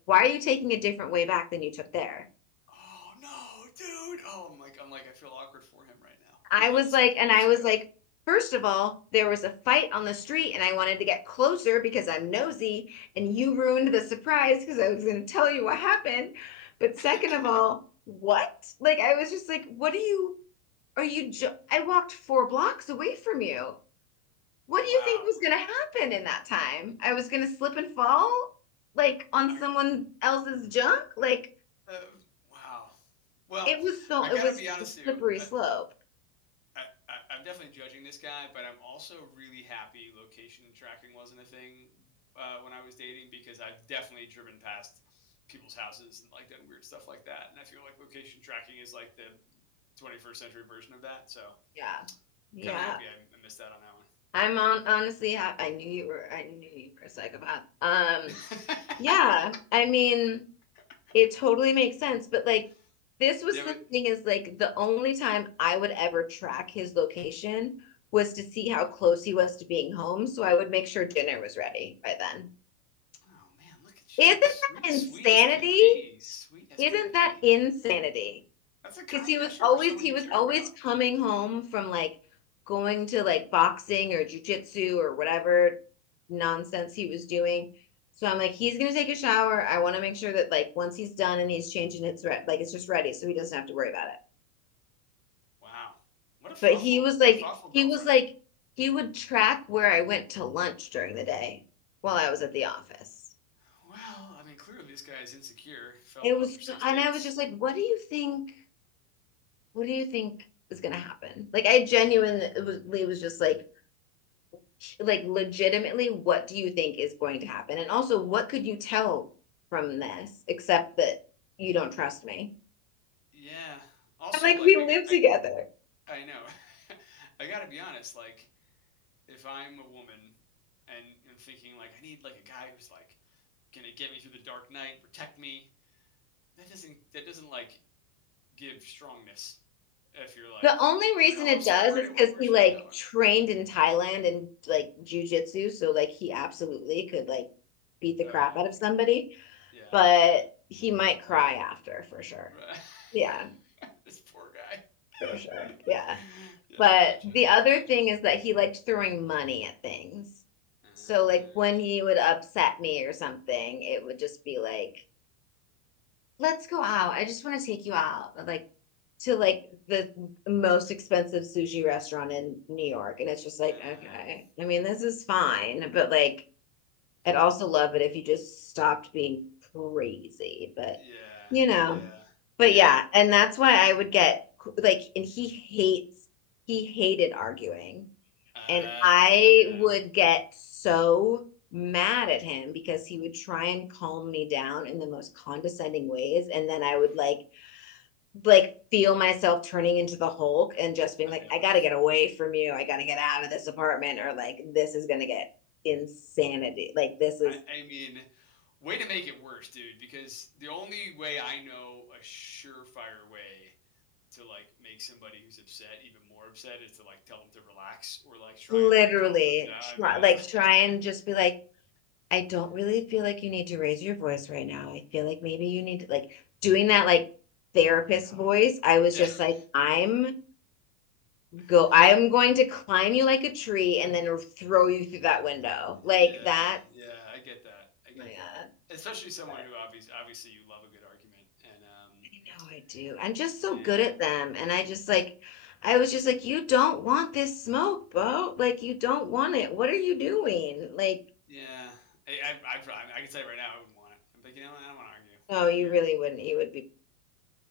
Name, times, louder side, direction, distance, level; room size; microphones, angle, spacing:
voice 1, 0.1-2.3 6.5-7.8 8.3-17.8 18.1-18.5 18.8-20.3 21.0-23.8 24.7-28.5 29.0-31.4 33.7-34.5 35.1-35.8 51.8-52.1 52.5-53.0 54.3-56.9 57.2-58.4 59.0-60.4 61.1-62.6 63.2-67.7 68.1-72.5 74.2-74.5 74.8-76.0 76.8-78.4 79.1-82.1 82.7-85.8 86.3-87.7 88.2-94.2 96.6-97.4 97.7-98.2 98.8-101.6 102.0-102.8 106.2-108.4 109.7-110.3 110.7-113.6 114.8-119.3 119.7-121.2 121.6-122.5 124.4-125.6 140.6-147.4 148.0-149.5 149.9-150.4 150.7-152.5 153.1-153.5 155.2-156.2 156.8-160.2 161.0-164.9 166.4-168.6 169.2-169.6 169.9-176.3 177.2-179.4 179.7-181.0 181.5-182.0 182.6-186.0 186.7-188.1 188.7-190.4 190.7-191.4 191.7-198.0 198.3-205.5 205.8-206.1 206.4-207.5 218.7-221.5 222.3-227.2 227.7-230.3 231.5-236.8 238.2-238.7 242.3-251.2 255.5-256.8, left 11 dB, 65° left, 0.6 m, -26 dB
voice 2, 2.7-6.4 6.7-7.7 17.0-17.6 24.8-25.3 29.5-29.6 31.9-32.2 32.5-33.0 33.5-35.5 36.7-41.9 42.3-49.4 50.0-51.5 52.1-52.2 52.6-54.1 58.3-59.2 60.8-60.9 63.5-63.8 73.2-77.4 78.8-80.7 95.6-96.0 96.4-98.1 103.6-107.3 123.3-125.2 126.1-128.5 129.3-130.3 130.9-133.0 133.7-135.7 136.6-137.8 138.6-139.6 140.1-140.7 141.1-142.9 148.2-148.6 149.7-150.4 152.5-153.5 154.1-154.8 155.1-157.2 157.7-157.8 160.8-162.0 173.6-174.3 177.2-177.4 180.9-182.3 182.7-182.9 188.5-189.9 196.9-197.1 201.2-201.8 207.4-213.7 214.3-220.5 228.3-228.5 229.1-229.6 231.6-231.7 234.2-234.3 236.1-238.6 238.9-242.3 243.7-244.1 251.5-256.0, left 6 dB, 20° left, 0.4 m, -43 dB
3.2 x 2.3 x 3.1 m
hypercardioid pair, 120°, 49 cm